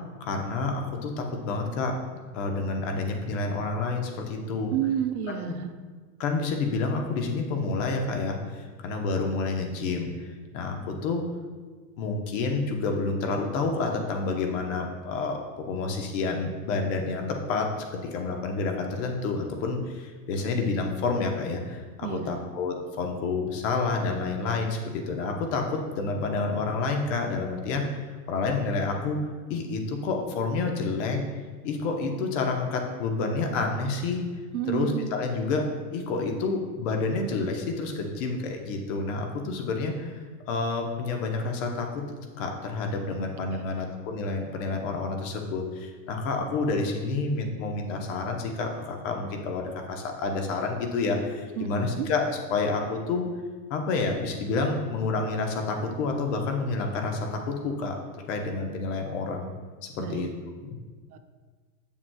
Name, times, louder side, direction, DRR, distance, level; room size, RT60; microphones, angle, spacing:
voice 1, 0.2-1.9 2.3-4.8 5.3-5.4 6.2-11.3 12.0-29.2 29.5-31.2 31.6-34.3 34.7-35.7 35.9-40.2 40.5-42.0 42.4-53.2 53.7-58.0 58.3-59.5 59.8-60.3 60.6-60.8, left 3 dB, 60° left, 3 dB, 1.1 m, -29 dB
voice 2, 4.7-5.7 22.0-22.5 34.5-35.1 43.4-43.9 51.6-52.1 60.0-60.4 61.1-61.2, right 10 dB, 85° right, 8 dB, 0.7 m, -31 dB
7.1 x 6.4 x 2.3 m, 1.4 s
hypercardioid pair, 120°, 43 cm